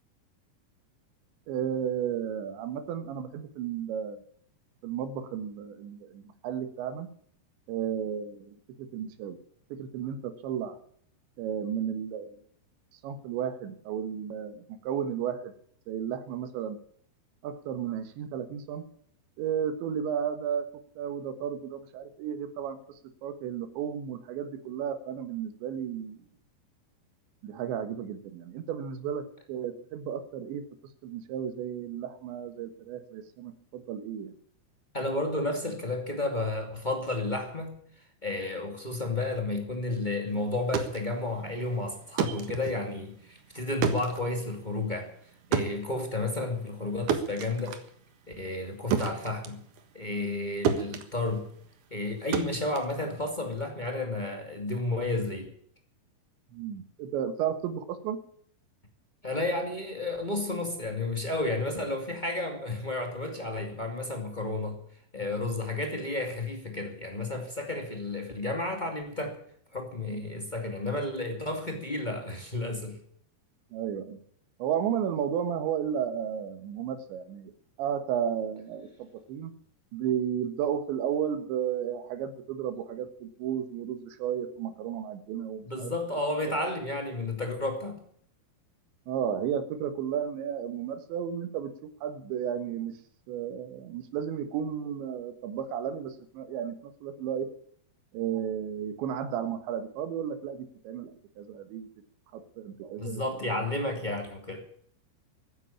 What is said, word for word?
آه، عامة أنا بحب في ال- في المطبخ ال- ال- المحلي بتاعنا، آه، فكرة المشاوي، فكرة إن أنت تطلع آه، من ال- الصنف الواحد أو المكون الواحد زي اللحمة مثلا أكتر من عشرين ثلاثين صنف. آه، تقول لي بقى ده كفتة وده طرب وده مش عارف إيه، غير طبعا قصة فواكه اللحوم والحاجات دي كلها. فأنا بالنسبة لي دي حاجة عجيبة جدا. يعني أنت بالنسبة لك آه، تحب أكتر إيه في قصة المشاوي؟ زي اللحمة، زي الفراخ، زي السمك، تفضل إيه يعني؟ انا برضو نفس الكلام كده، ب- بفضل اللحمه. آه، وخصوصا بقى لما يكون ال- الموضوع بقى في تجمع عائلي ومع اصحابي وكده، يعني بتدي انطباع كويس للخروجه. آه، كفته مثلا في الخروجات بتبقى جامده. آه، الكفته على الفحم. آه، الطرب. آه، اي مشاوي عامه خاصه باللحم، يعني انا دي مميز ليا. مم. أنت بتعرف تطبخ أصلا؟ انا يعني آه، نص نص، يعني مش قوي. يعني مثلا لو في حاجه ما يعتمدش عليا، بعمل مثلا مكرونه، آه، رز، حاجات اللي هي خفيفه كده. يعني مثلا في سكني في ال- في الجامعه اتعلمتها بحكم السكن، انما الطبخ التقيل لا للاسف. ايوه أيوة. هو عموما الموضوع ما هو الا آه، ممارسه يعني. اه تا- الطباخين بيبداوا في الاول بحاجات بتضرب وحاجات بتبوظ ورز شايط ومكرونه معجنه ومش عارف بالظبط، اه، هو ايه. بيتعلم يعني من التجربه بتاعته. اه هي الفكره كلها ان هي ممارسه، وان انت بتشوف حد يعني مش آه، مش لازم يكون آه، طباخ عالمي، بس في ن- يعني في نفس الوقت اللي هو ايه، آه، يكون عدى على المرحله دي، فهو بيقول لك لا دي بتتعمل قد كذا، دي بتتحط قد كذا، دي بالظبط، بتتعمل. يعلمك يعني وكده.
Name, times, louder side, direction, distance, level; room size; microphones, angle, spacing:
voice 1, 1.5-4.2 4.8-7.1 7.7-9.4 9.7-10.8 11.4-12.4 13.0-15.5 15.9-16.8 17.4-18.8 19.4-20.7 21.0-26.2 27.4-30.7 31.0-34.4 56.5-58.2 65.4-65.5 70.1-70.3 73.7-74.2 74.6-77.5 77.8-79.5 79.9-85.9 86.4-86.7 89.1-92.9 93.3-97.5 98.1-101.9 102.3-103.4, right 8 dB, 85° right, 3.7 m, -33 dB
voice 2, 34.9-37.7 38.2-45.1 45.5-47.8 48.4-49.6 49.9-51.5 51.9-55.5 59.2-64.7 65.1-69.4 69.7-73.0 85.6-88.0 103.0-104.6, left 2 dB, 20° left, 1.2 m, -32 dB
sound 1, 40.5-50.4 50.6-53.6, right 7 dB, 60° right, 2.4 m, -33 dB
15.0 x 9.6 x 8.6 m
omnidirectional pair, 5.1 m